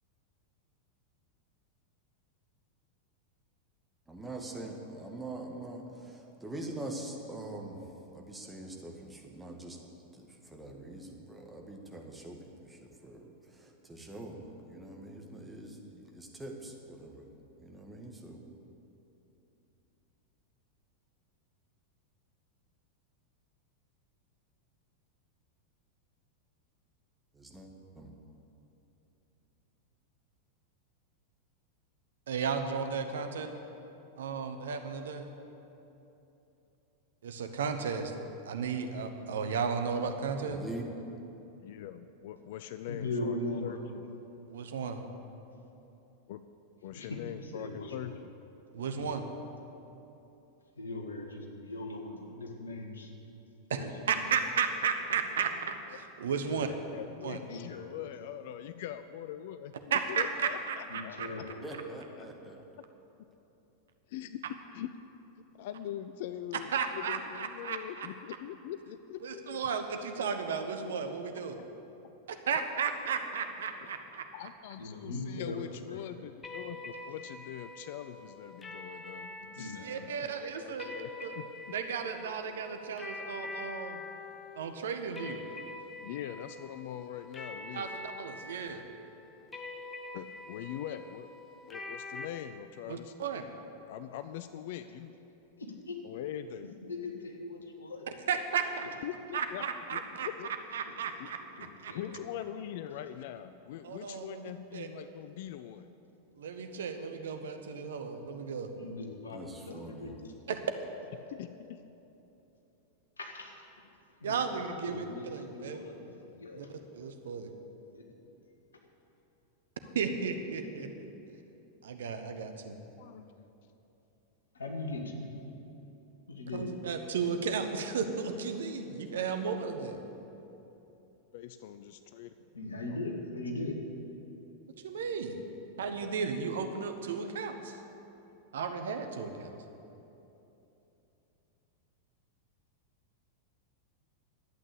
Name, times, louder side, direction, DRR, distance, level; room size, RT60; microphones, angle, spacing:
voice 1, 4.1-9.8 10.1-17.3 17.6-18.5 27.3-27.7 28.0-28.1 40.4-40.9 61.6-62.6 109.3-110.2, right 1 dB, 10° right, 0 dB, 1.7 m, -44 dB
voice 2, 32.3-33.5 34.2-35.3 37.2-38.1 38.4-40.6 44.5-45.0 48.7-49.2 53.7-56.7 57.2-57.4 59.9-61.3 66.7-68.1 69.2-71.6 72.3-74.2 79.8-81.3 81.7-84.0 84.6-85.4 87.7-88.8 92.9-93.5 98.3-98.8 99.3-100.3 100.7-101.4 101.8-101.9 103.8-104.9 106.4-108.7 110.5-110.6 114.2-115.8 116.5-117.5 119.9-120.9 121.8-122.8 126.6-130.0 134.8-135.3 135.8-137.8 138.5-139.5, right 6 dB, 60° right, 7 dB, 1.0 m, -34 dB
voice 3, 41.6-43.4 43.6-44.0 46.3-46.4 46.8-48.3 56.4-61.2 62.2-62.6 64.1-64.9 65.4-69.7 70.8-71.2 74.3-80.1 80.6-81.1 81.3-81.5 82.3-82.6 86.0-87.9 90.1-91.3 91.7-93.3 93.9-95.1 96.0-96.8 99.0-99.6 99.9-100.5 101.2-101.3 101.9-105.9 111.2-111.8 123.0-123.5 131.3-132.3 132.8-133.0, left 11 dB, 50° left, 11 dB, 0.4 m, -42 dB
voice 4, 42.9-43.8 46.9-48.2 48.8-49.3 50.8-53.1 53.8-53.9 56.5-57.0 57.5-58.0 60.9-61.6 74.8-75.6 75.9-76.0 79.4-80.0 95.6-96.0 96.8-98.1 100.9-101.0 101.6-102.2 108.8-110.1 113.2-113.6 114.2-114.4 114.8-116.7 117.9-118.0 124.6-125.3 126.3-126.6 132.6-133.8, left 2 dB, 70° left, 2 dB, 1.6 m, -40 dB
sound 1, 76.4-92.3, left 2 dB, 20° left, 1.2 m, -45 dB
11.5 x 8.7 x 8.5 m, 3.0 s
figure-of-eight pair, 90°, 0 cm